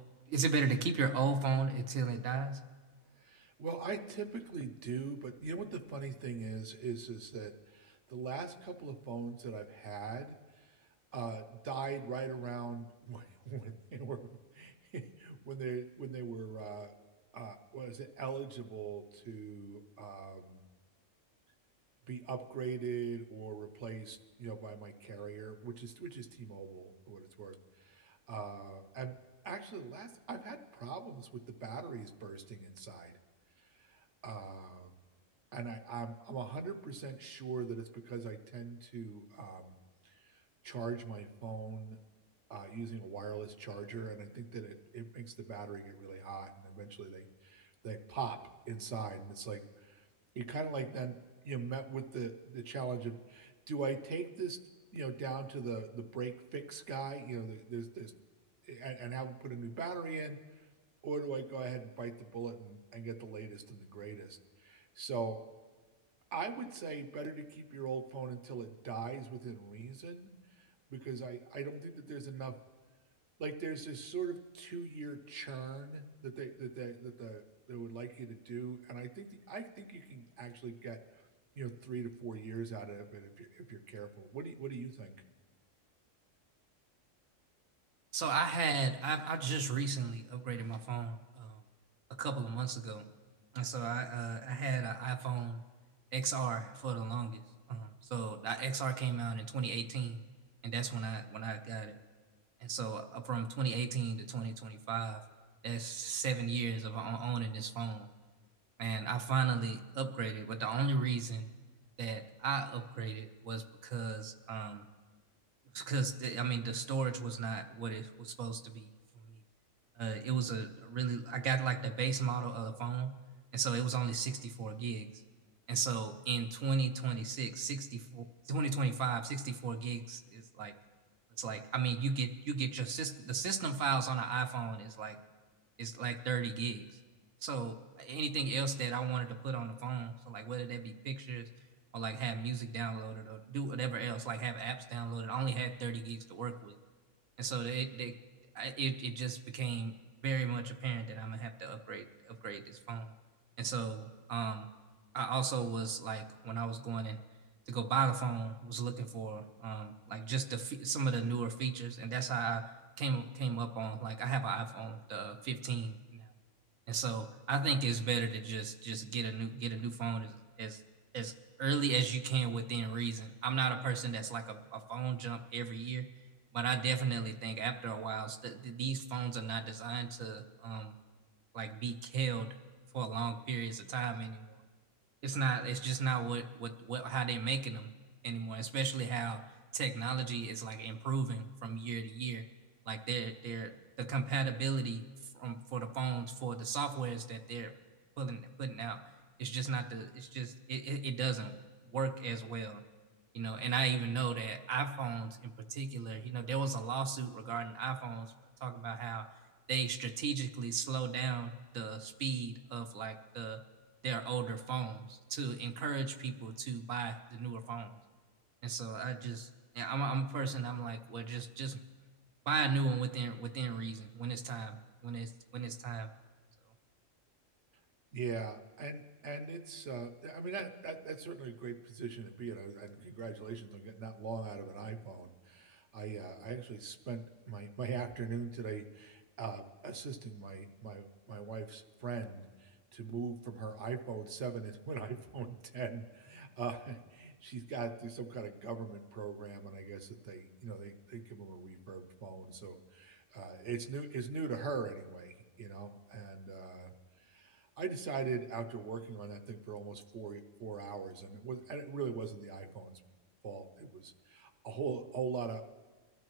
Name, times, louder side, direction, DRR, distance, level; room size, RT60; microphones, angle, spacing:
voice 1, 0.3-2.6 88.1-91.6 92.2-93.1 93.5-95.6 96.1-97.4 97.7-100.2 100.6-102.0 102.6-105.2 105.6-108.1 108.8-111.5 112.0-114.9 115.7-118.9 120.0-123.2 123.5-125.1 125.7-130.7 131.4-135.2 135.8-136.9 137.4-141.5 141.9-146.8 147.4-148.2 148.5-149.9 150.2-153.1 153.6-154.7 155.1-157.2 157.7-162.7 163.0-166.3 166.9-170.8 171.1-171.3 171.6-176.1 176.5-180.9 181.5-182.6 182.9-184.6 185.2-187.9 188.2-189.4 189.7-192.5 192.9-195.0 195.3-197.7 198.2-199.0 199.4-201.6 201.9-202.8 203.3-208.3 208.6-209.3 209.7-213.6 214.0-218.0 218.6-219.5 219.7-221.8 222.5-226.1, right 6 dB, 85° right, 7 dB, 1.2 m, -35 dB
voice 2, 3.2-14.2 14.5-17.0 17.3-20.6 22.1-29.2 29.4-33.1 33.8-34.9 35.5-39.7 40.0-42.0 42.5-48.4 48.7-50.1 50.3-51.2 51.4-54.6 54.9-58.1 58.6-60.4 61.0-65.4 66.3-72.5 73.4-77.4 77.7-81.0 81.6-85.1 228.1-256.9 257.2-263.0 263.4-265.6, right 5 dB, 65° right, 7 dB, 1.0 m, -41 dB
23.0 x 12.5 x 3.0 m, 1.3 s
omnidirectional pair, 1.4 m